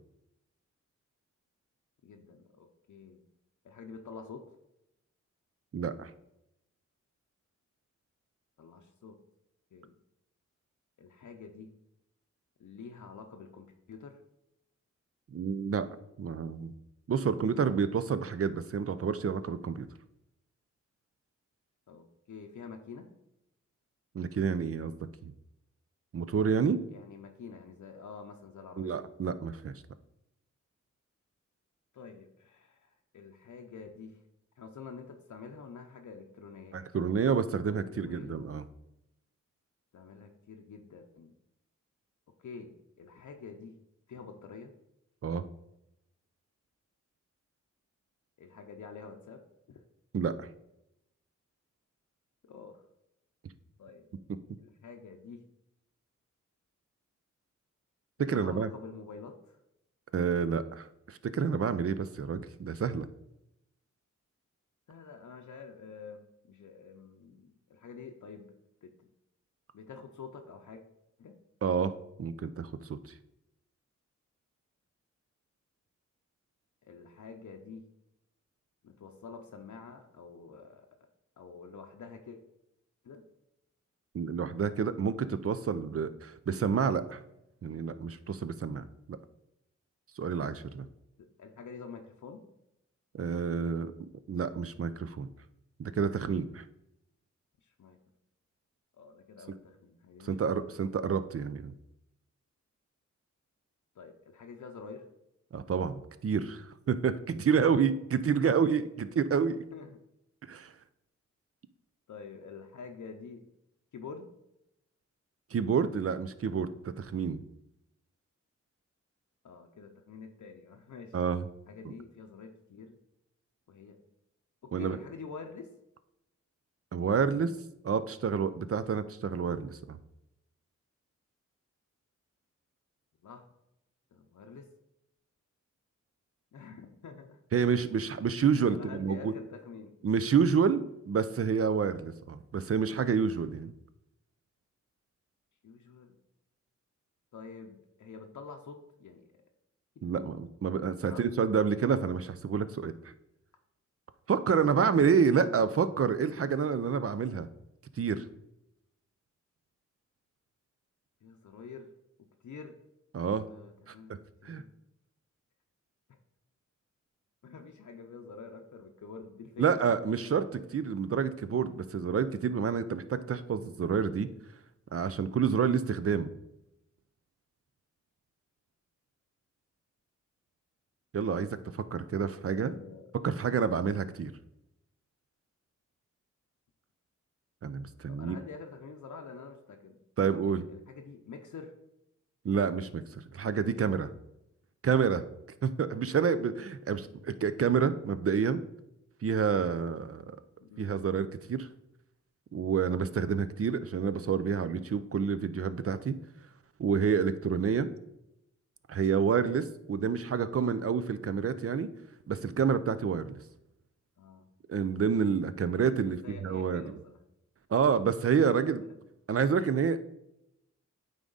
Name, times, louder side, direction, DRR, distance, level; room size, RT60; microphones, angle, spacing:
voice 1, 2.0-3.2 3.6-4.4 8.6-9.2 9.7-10.0 11.0-11.7 12.6-14.2 21.9-23.1 26.9-29.0 31.9-34.2 34.6-37.1 37.7-38.4 39.9-41.3 42.4-43.8 44.1-44.7 48.4-49.4 49.7-49.8 52.5-52.8 53.8-54.1 54.6-55.4 58.2-59.6 64.9-68.5 68.8-69.1 69.7-70.8 71.2-71.4 76.8-77.9 78.8-80.9 81.4-82.4 83.0-83.2 91.2-92.4 97.6-98.0 99.0-100.9 104.0-105.1 109.7-110.0 112.1-113.5 113.9-114.3 119.4-121.2 121.7-123.0 123.7-124.0 124.6-125.7 133.2-133.5 134.1-134.7 136.5-137.4 138.7-139.9 145.6-146.2 147.3-149.3 150.0-150.1 151.1-151.3 161.2-161.9 162.2-162.7 163.5-164.8 167.4-169.8 182.5-183.1 188.1-191.7 200.6-201.0 214.2-214.5 216.0-217.2 218.4-219.0, left 5 dB, 80° left, 3 dB, 0.6 m, -47 dB
voice 2, 5.7-6.1 15.3-15.9 16.2-16.7 17.1-19.9 24.1-24.9 25.2-25.3 26.1-26.8 28.8-29.7 36.7-38.6 45.2-45.4 50.1-50.5 58.2-58.7 60.1-63.1 71.6-71.9 72.2-73.0 84.1-87.2 87.6-89.2 90.2-90.9 93.1-93.9 94.3-95.3 95.8-96.6 100.3-101.7 105.5-109.6 110.5-110.7 115.5-116.7 117.0-117.4 121.1-121.4 124.7-125.0 126.9-127.5 127.8-130.0 137.5-139.3 140.0-143.7 150.0-152.9 154.3-157.5 158.0-158.2 163.1-163.4 163.9-164.0 164.4-164.6 169.6-174.3 174.9-176.3 181.1-182.7 183.2-184.3 187.6-188.4 190.2-190.6 192.4-193.0 193.3-194.1 194.8-195.2 195.6-198.6 199.2-200.4 200.8-201.7 202.5-206.2 206.8-207.9 208.9-211.9 212.3-213.4 214.7-216.8 217.7-218.8 219.3-220.0, right 6 dB, 50° right, 13 dB, 0.5 m, -29 dB
8.9 x 3.7 x 3.9 m, 0.82 s
wide cardioid pair, 65°, 30 cm